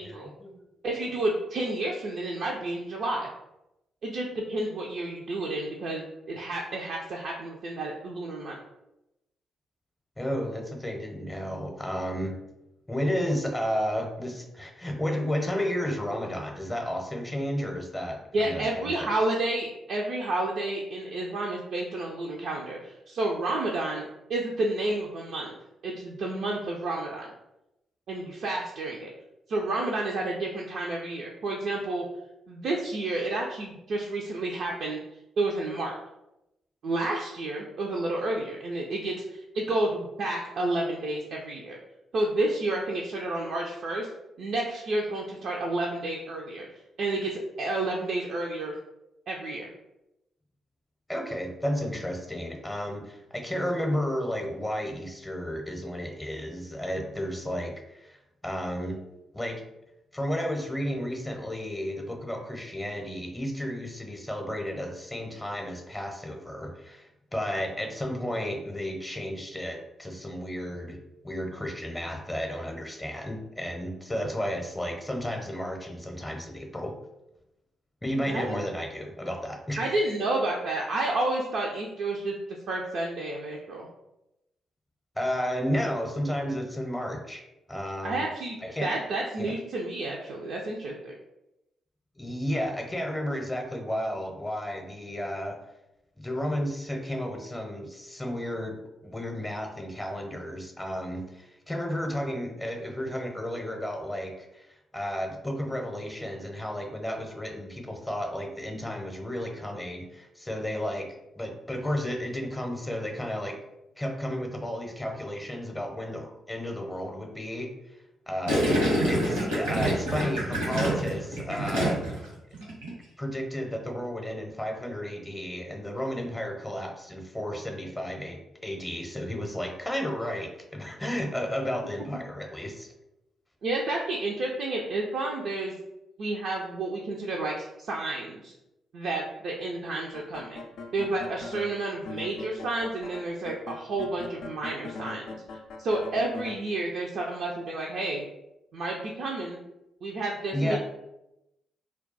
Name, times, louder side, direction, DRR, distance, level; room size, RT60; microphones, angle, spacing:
voice 1, 0.0-0.6 10.2-12.4 12.9-19.1 51.1-59.0 59.3-59.6 60.1-71.0 71.2-76.9 78.0-79.8 85.2-87.4 87.7-88.3 88.6-88.9 89.4-89.5 92.2-95.6 96.2-111.1 111.3-113.6 114.0-118.0 118.3-118.7 119.1-122.0 123.2-132.9 150.5-150.8, equal, 15° left, 3 dB, 0.6 m, -32 dB
voice 2, 0.8-3.3 4.0-8.6 18.3-25.6 25.8-27.3 28.1-29.1 29.5-32.1 32.5-35.0 35.4-35.9 36.8-41.8 42.1-44.1 44.4-46.7 47.0-48.7 49.3-49.7 78.3-78.4 79.8-82.3 82.7-83.9 88.0-91.1 133.6-135.8 136.2-138.5 138.9-140.6 140.9-148.3 148.7-149.6 150.0-150.8, right 2 dB, 60° right, -1 dB, 0.4 m, -30 dB
Gurgling, 118.5-122.3 122.5-122.9, right 1 dB, 85° right, 0.9 m, -26 dB
sound 1, 140.1-141.7 142.1-146.6, left 3 dB, 70° left, 0.4 m, -41 dB
2.3 x 2.2 x 3.9 m, 0.90 s
hypercardioid pair, 40°, 0 cm